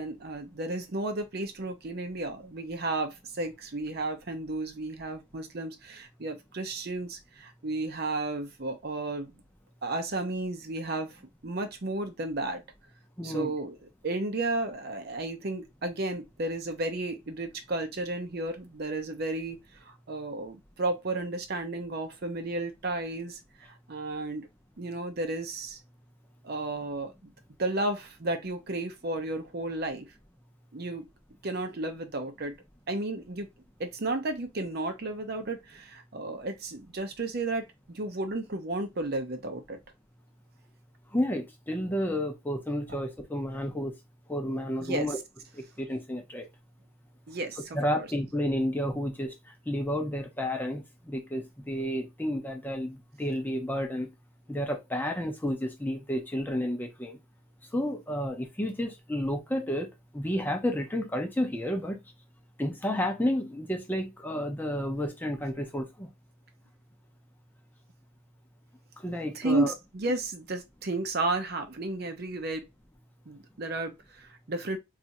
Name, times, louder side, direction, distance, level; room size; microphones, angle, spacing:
voice 1, 0.0-9.4 9.8-12.6 13.2-13.8 14.0-23.4 23.9-24.5 24.8-25.8 26.4-27.3 27.6-30.1 30.7-31.1 31.4-32.6 32.9-33.5 33.8-39.8 44.8-45.1 47.3-48.1 69.3-72.6 73.3-74.8, right 2 dB, 50° right, 0.7 m, -33 dB
voice 2, 13.2-13.5 41.1-43.9 44.3-45.2 45.5-46.5 47.7-49.3 49.7-54.1 54.5-57.2 57.7-59.9 60.1-62.0 62.6-66.1 69.0-69.7, equal, 10° left, 0.6 m, -31 dB
2.7 x 2.4 x 4.1 m
head